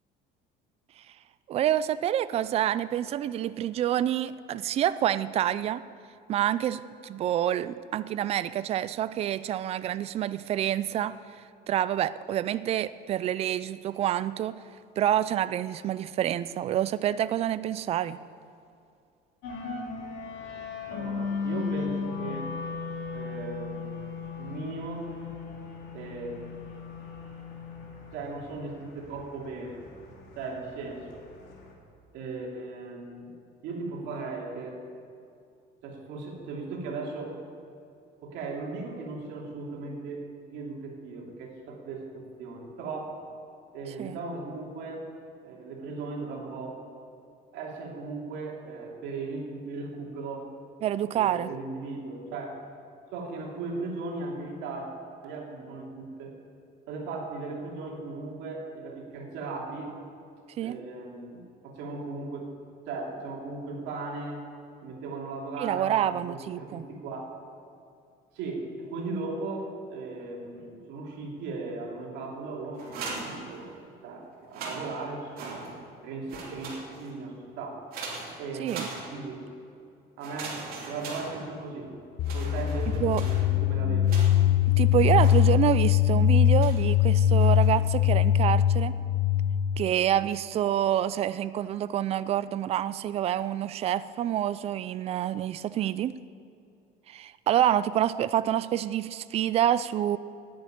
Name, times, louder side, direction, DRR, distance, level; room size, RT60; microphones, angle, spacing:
voice 1, 1.5-5.8 6.3-11.2 11.7-14.5 15.0-18.2 44.0-44.2 50.8-51.5 60.6-60.7 65.6-66.9 78.6-78.9 83.0-83.2 84.8-88.9 89.8-96.1 97.1-100.2, right 11 dB, 35° right, 15 dB, 0.3 m, -27 dB
sound 1, 19.4-31.7, left 5 dB, 75° left, 2.4 m, -37 dB
voice 2, 20.9-22.5 23.1-24.0 24.4-25.1 25.9-26.5 28.1-29.8 30.4-31.3 31.7-31.8 32.1-33.3 33.6-34.8 35.8-37.4 38.2-43.2 43.7-45.1 45.4-46.8 47.5-50.5 51.1-52.6 53.1-54.9 55.2-56.4 56.9-60.0 60.6-62.5 62.9-64.4 64.8-67.2 68.3-75.7 76.0-77.8 78.4-79.5 80.2-82.0 82.3-84.4, right 3 dB, 70° right, -1 dB, 2.8 m, -37 dB
sound 2, 72.7-74.0 74.4-76.0 76.3-77.2 77.9-79.5 80.2-81.8 82.2-84.6 85.2-85.9 86.6-86.9 87.4-87.9, right 3 dB, 50° right, 3.0 m, -41 dB
sound 3, 82.2-89.9, left 11 dB, 45° left, 0.6 m, -22 dB
10.5 x 9.9 x 8.6 m, 2.5 s
cardioid pair, 165°, 19 cm